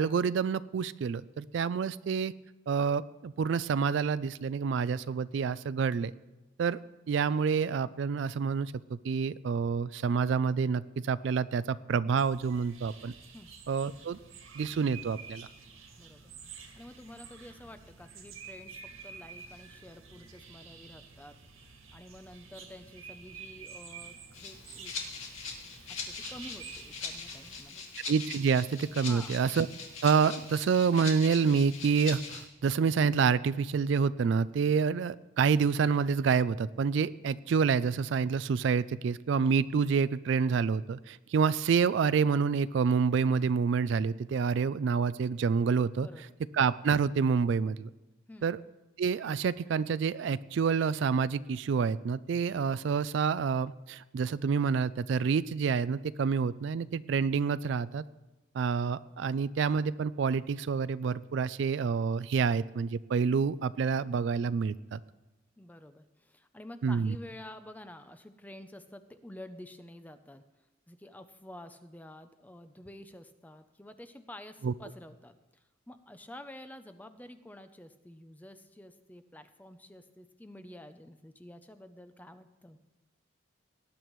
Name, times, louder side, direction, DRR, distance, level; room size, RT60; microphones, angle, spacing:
voice 1, 0.0-2.3 2.7-6.1 6.6-6.8 7.1-13.1 13.7-14.2 14.6-15.5 28.1-29.7 30.0-46.1 46.5-47.9 48.4-48.6 49.0-58.0 58.5-65.0 66.8-67.2 74.6-74.7, right 6 dB, 60° right, 15 dB, 0.3 m, -28 dB
sound 1, 12.2-27.6, right 5 dB, 85° right, 1.8 m, -50 dB
voice 2, 16.0-16.3 16.8-21.4 21.9-25.0 25.9-27.9 29.1-29.4 46.0-46.4 48.3-48.5 65.6-70.4 70.9-82.8, left 1 dB, 10° left, 10 dB, 0.5 m, -49 dB
Rattle (instrument), 24.3-32.4, left 5 dB, 75° left, 2.2 m, -41 dB
19.0 x 10.0 x 3.1 m, 1.1 s
head